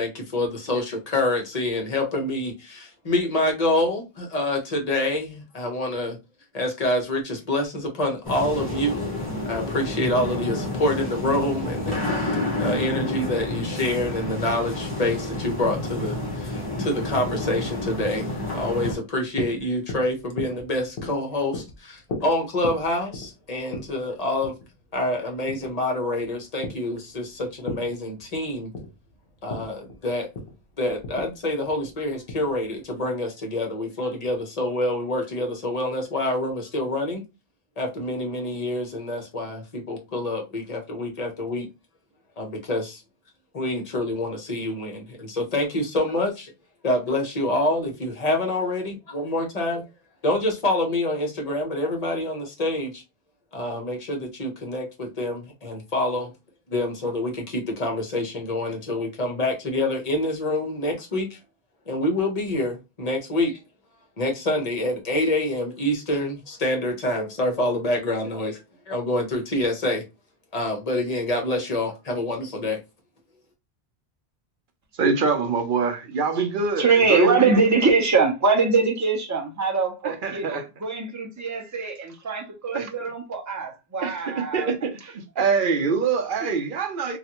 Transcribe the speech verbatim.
Thank you for the social currency and helping me meet my goal uh, today. I want to ask God's richest blessings upon all of you. I appreciate all of your support in the room and the uh, energy that you shared and the knowledge base that you brought to the to the conversation today. I always appreciate you, Trey, for being the best co-host on Clubhouse, and to all of our amazing moderators. Thank you. It's just such an amazing team uh, that that I'd say the Holy Spirit has curated to bring us together. We flow together so well, we work together so well, and that's why our room is still running after many, many years, and that's why people pull up week after week after week, uh, because we truly want to see you win. And so thank you so much. God bless you all. If you haven't already, one more time, don't just follow me on Instagram, but everybody on the stage, uh, make sure that you connect with them and follow them so that we can keep the conversation going until we come back together in this room next week. And we will be here next week, next Sunday at eight a.m. Eastern Standard Time. Sorry for all the background noise. I'm going through T S A. Uh, but again, God bless you all. Have a wonderful day. Safe travels, my boy. Y'all be good. Trey, what a dedication. What a dedication. Had of you know, going through T S A and trying to close the room for us. Wow. Hey, look, hey, y'all know.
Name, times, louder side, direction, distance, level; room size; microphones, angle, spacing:
voice 1, 0.0-6.2 6.5-9.1 9.5-24.5 24.9-28.7 29.4-30.3 30.8-37.2 37.8-41.7 42.4-43.0 43.5-46.5 46.8-49.8 50.2-53.0 53.5-56.3 56.7-61.4 61.9-63.6 64.2-68.6 68.9-70.0 70.5-72.8, left 1 dB, 40° left, 0.9 m, -26 dB
sound 1, 8.2-18.9, left 1 dB, 20° left, 1.1 m, -29 dB
sound 2, 18.5-33.0, left 2 dB, 65° left, 1.1 m, -39 dB
voice 2, 75.0-77.5 80.0-80.7 82.7-82.9 84.0-87.2, right 5 dB, 60° right, 0.7 m, -25 dB
voice 3, 76.8-84.7, right 4 dB, 20° right, 0.6 m, -22 dB
3.2 x 2.4 x 2.9 m
omnidirectional pair, 1.1 m